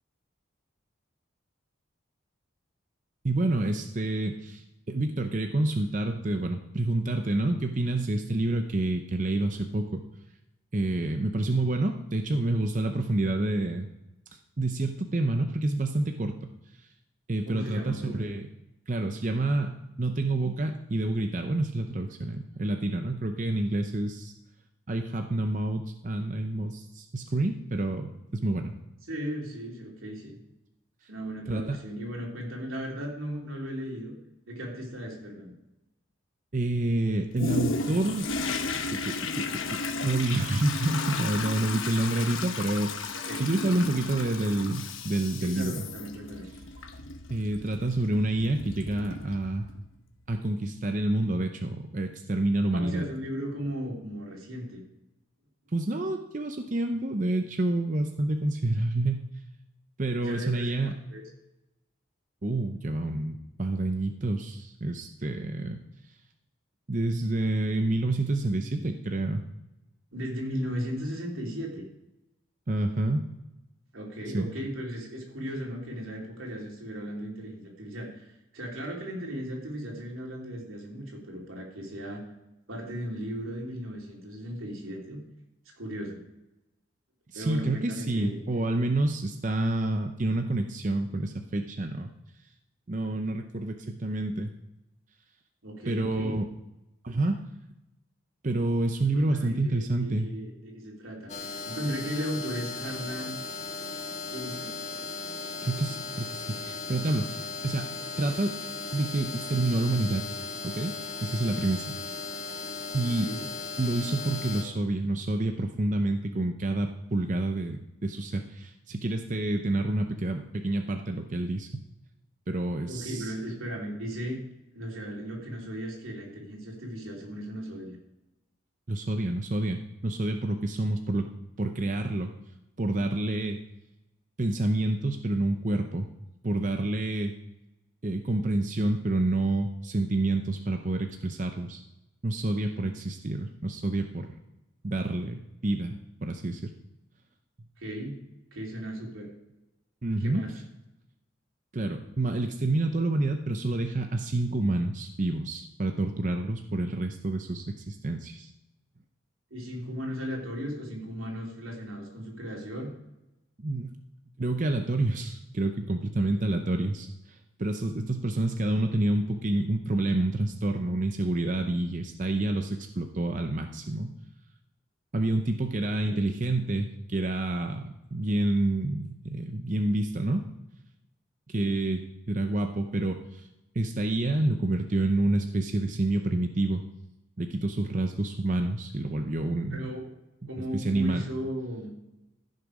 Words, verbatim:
Y bueno, este, eh, Víctor, quería consultarte, bueno, preguntarte, ¿no? ¿Qué opinas de este libro que, que he leído hace poco? Eh, me pareció muy bueno, de hecho, me gustó la profundidad de, de cierto tema, ¿no? Porque es bastante corto, eh, ¿Cómo pero se trata llama? sobre, claro, se llama No tengo boca y debo gritar. Bueno, esa es la traducción en, en latino, ¿no? Creo que en inglés es I have no mouth and I must scream, pero es muy bueno. Sí, sí, sí, ok, sí. Es una buena Trata, traducción. Y bueno, cuéntame, la verdad no, no lo he leído. ¿De qué artista es, perdón? eh, el autor que, que, que, que, que no, no, no, no vi el nombre ahorita, pero si Ok, quieres hablar un poquito de- del, del, sí, del claro, libro. cuéntame, cuéntame. Eh, trata sobre una I A que llega a, a conquistar el mundo, de hecho, extermina la Ah, o sea, es humanidad. un libro como, como reciente. Pues no, lleva su tiempo, de hecho, bastante considerable, pero ¿Ya es una desde hace I A, cuánto es? uh, lleva un par de añitos, este, desde mil novecientos sesenta y siete, creo. Desde mil novecientos sesenta y siete. Ajá, Ok, sí. ok, pero es, es curioso, ¿no? Que en esa época ya se estuviera hablando de inteligencia artificial. O sea, claro que la inteligencia artificial se viene hablando desde hace mucho, pero para que sea parte de un libro de mil novecientos sesenta y siete, es curioso. Pero Sí, bueno, creo que cuéntame sí, que... o al menos está, tiene una conexión con esa fecha, ¿no? No, no recuerdo exactamente, Ok, ok. pero, ajá, pero es un libro Cuéntame bastante que, de interesante. qué, de qué se trata. Encontré que el autor es Harlan Ellison. Creo que sí, creo que sí. Pero te hablo, o sea, trata de que exterminó a la humanidad, ¿ok? Esa es la premisa. Y Sí, lo hizo porque los odia, nos odia profundamente con cada pulgada de, de su ser. Si quieres te, te narro una pequeña, pequeña parte de lo que él dice, pero ok, pero es... espérame, dice, no, o sea, lo que nos odia es que la inteligencia artificial, según eso, nos odia. Los odia, nos odia, nos odia por lo que somos, por, lo, por crearlo, por darle pensamientos, pero no un cuerpo, por darle eh, comprensión, pero no sentimientos para poder expresarlos. Nos odia por existir, nos odia por darle vida, por así decirlo. Ok, ok, suena súper. ¿Y qué Ujú. más? Claro, él extermina a toda la humanidad, pero solo deja a cinco humanos vivos para torturarlos por el resto de sus existencias. ¿Y cinco humanos aleatorios o cinco humanos relacionados con su creación? Creo que aleatorios, creo que completamente aleatorios. Pero esos- estas personas, cada uno tenía un pequeño, un problema, un trastorno, una inseguridad y esta I A los explotó al máximo. Había un tipo que era inteligente, que era bien, eh, bien visto, ¿no? Que era guapo, pero esta I A lo convirtió en una especie de simio primitivo. Le quitó sus rasgos humanos y lo volvió un- Pero, una ¿cómo, especie cómo animal. hizo?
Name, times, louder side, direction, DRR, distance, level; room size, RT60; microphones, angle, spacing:
voice 1, 3.2-10.0 10.7-13.9 14.3-16.5 17.3-18.5 18.9-24.3 24.9-28.7 31.5-31.8 36.5-38.6 38.9-39.6 40.0-45.8 47.3-49.7 50.3-53.1 55.7-59.2 60.0-60.9 62.4-65.8 66.9-69.4 72.7-73.2 74.3-74.5 87.3-92.1 92.9-94.5 95.9-96.5 97.0-97.4 98.4-100.3 105.6-107.9 108.2-108.5 108.9-110.2 110.6-111.0 111.2-112.0 112.9-113.3 113.8-121.8 122.5-123.3 128.9-131.3 131.6-132.3 132.8-133.6 134.4-136.1 136.4-137.3 138.0-141.8 142.2-144.3 144.8-146.7 150.0-150.4 151.7-158.5 163.6-163.9 164.4-174.1 175.1-180.4 181.5-183.5 183.7-186.8 187.4-189.9 190.7-191.2, right 2 dB, 40° right, 5 dB, 0.6 m, -28 dB
voice 2, 17.5-18.3 29.1-30.4 31.1-34.1 34.5-35.5 43.1-43.9 45.4-46.4 52.7-54.8 60.2-60.8 61.1-61.2 70.1-71.8 73.9-82.2 82.7-85.2 85.8-86.2 87.3-88.6 95.6-96.4 99.1-103.4 104.3-105.0 113.0-113.5 122.9-124.4 124.7-128.0 147.8-148.2 148.5-149.3 150.2-150.5 159.5-162.9 176.0-176.2 181.5-181.7 189.7-190.0 190.5-191.9, equal, 90° right, -1 dB, 3.2 m, -36 dB
Toilet flush, 37.4-49.8 50.3-50.4, left 3 dB, 75° left, 1.0 m, -34 dB
sound 1, 101.3-114.6, left 4 dB, 35° left, 1.5 m, -37 dB
15.0 x 6.6 x 4.8 m, 0.93 s
head